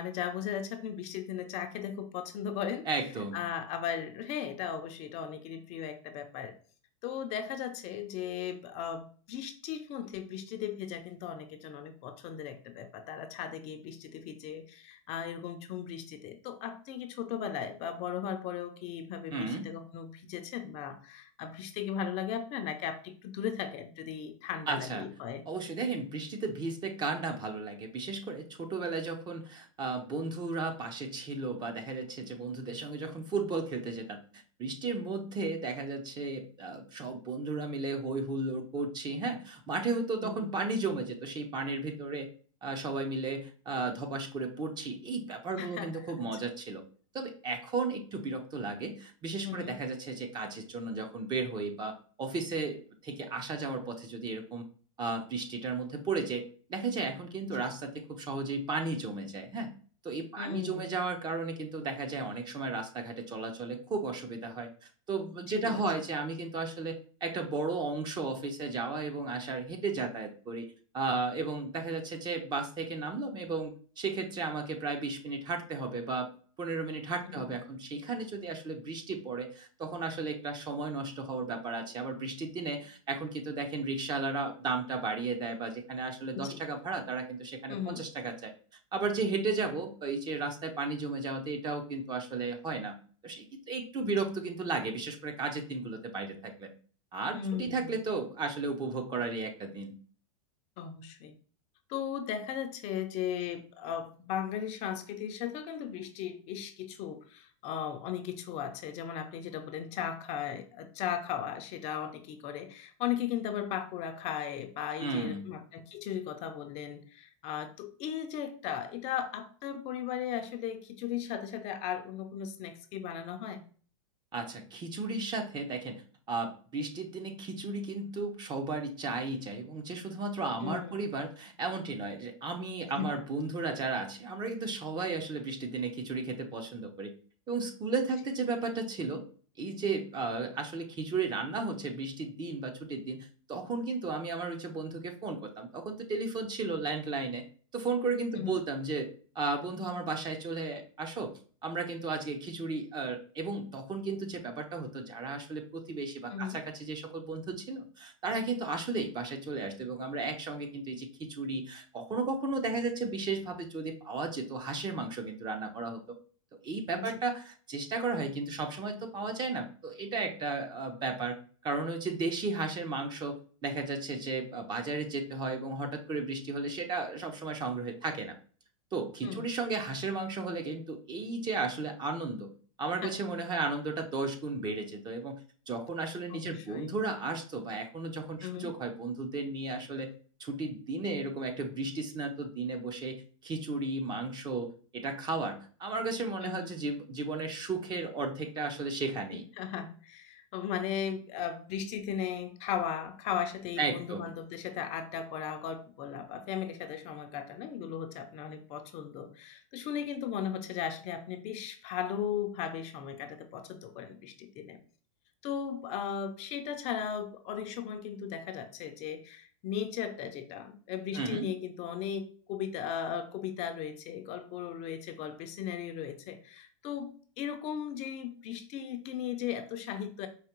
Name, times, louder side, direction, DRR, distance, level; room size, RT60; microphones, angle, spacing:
voice 1, 0.0-2.9 3.3-6.5 7.0-25.4 40.2-40.5 45.5-46.2 49.4-49.8 57.5-57.7 60.4-60.9 65.5-65.8 77.3-77.5 86.3-86.6 87.7-88.0 97.3-98.0 100.8-101.3 101.9-123.6 130.6-131.0 132.9-133.2 148.4-148.6 156.3-156.6 166.9-167.1 179.2-179.4 183.0-183.1 186.3-186.9 188.4-188.7 196.4-196.7 199.3-214.8 215.4-230.3, left 9 dB, 40° left, 6 dB, 0.5 m, -37 dB
voice 2, 2.9-3.5 19.3-19.8 24.7-25.1 25.5-42.3 42.6-46.8 47.1-54.6 55.0-59.7 60.0-76.3 76.6-88.5 88.9-93.0 93.2-96.7 97.1-100.0 115.0-115.5 124.3-137.1 137.5-139.2 139.6-147.4 147.7-149.1 149.3-151.3 151.6-166.2 166.6-171.4 171.6-173.4 173.6-178.3 178.9-182.5 182.8-185.4 185.7-190.1 190.4-199.4 203.8-204.3 221.1-221.5, right 3 dB, 25° right, 5 dB, 0.7 m, -34 dB
4.8 x 2.8 x 2.9 m, 0.42 s
hypercardioid pair, 120°, 17 cm